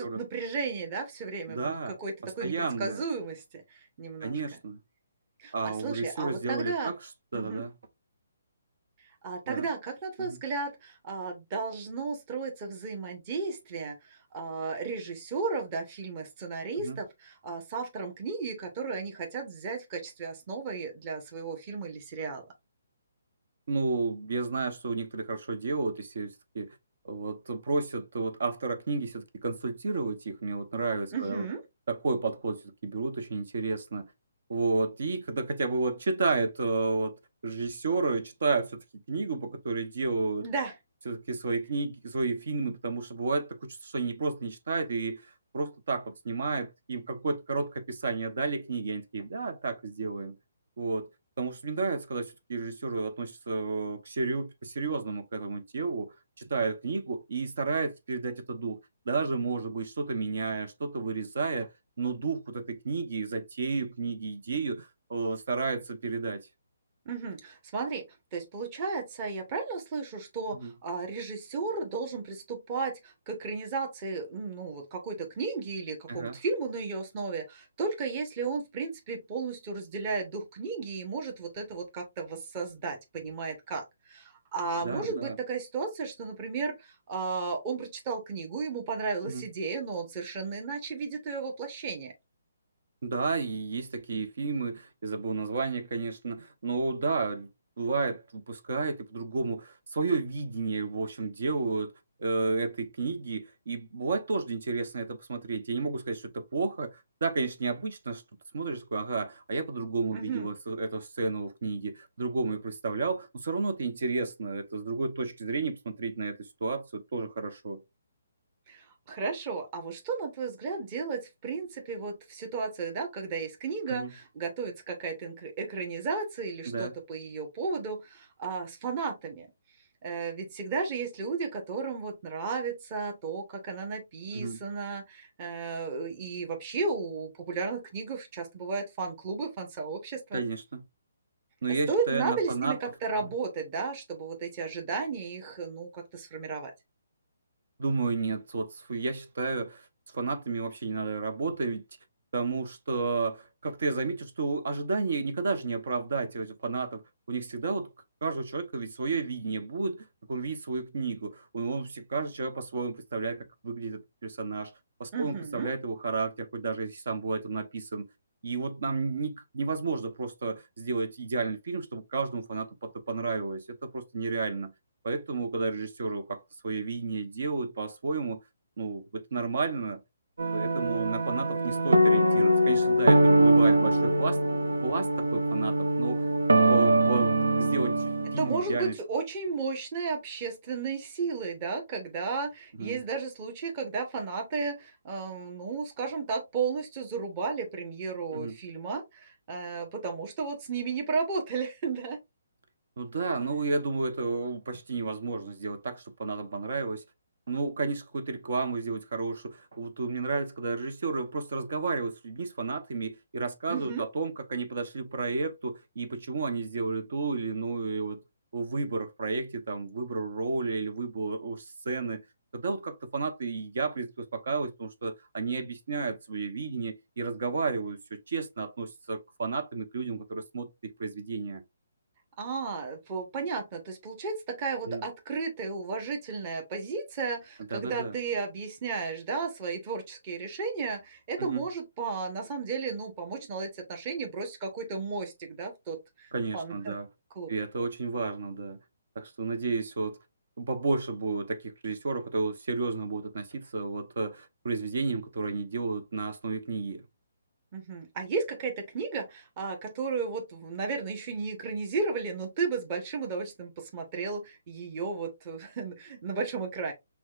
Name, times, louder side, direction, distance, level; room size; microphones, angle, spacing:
voice 1, 0.0-4.4 5.4-6.9 7.3-7.6 9.2-22.5 31.1-31.6 40.4-40.7 67.1-68.1 68.3-92.1 110.1-110.5 118.7-129.5 130.0-140.4 141.9-146.7 165.1-165.7 188.4-202.2 213.7-214.1 232.4-247.0 247.3-247.5 257.7-266.9, right 4 dB, 30° right, 1.1 m, -34 dB
voice 2, 1.5-2.0 2.2-3.0 4.2-4.8 5.5-7.0 7.3-7.7 9.5-9.7 10.2-10.4 16.7-17.0 23.7-26.8 27.0-31.5 31.9-34.1 34.5-40.5 41.1-45.2 45.5-50.4 50.8-51.1 51.4-58.8 59.1-61.7 62.0-66.5 70.5-70.7 76.1-76.4 84.8-85.4 89.2-89.5 93.0-97.5 97.8-101.9 102.2-108.2 108.5-117.8 123.9-124.1 126.6-126.9 134.3-134.6 140.3-140.8 141.6-142.8 143.2-143.3 147.8-149.9 150.1-151.8 152.3-157.0 157.3-157.9 158.2-164.7 165.0-168.1 168.4-174.7 175.0-178.4 178.8-180.0 180.5-184.4 184.8-186.2 186.7-189.0 192.8-193.0 198.3-198.6 203.0-207.0 207.5-218.2 218.5-222.2 222.5-231.6 234.9-235.0 237.7-238.2 241.4-241.6 246.3-247.1 247.5-248.8 249.1-250.2 250.6-257.0, right 4 dB, 65° right, 0.9 m, -32 dB
sound 1, 180.4-188.7, right 1 dB, 85° right, 0.9 m, -23 dB
6.0 x 2.3 x 2.5 m
hypercardioid pair, 150°, 0 cm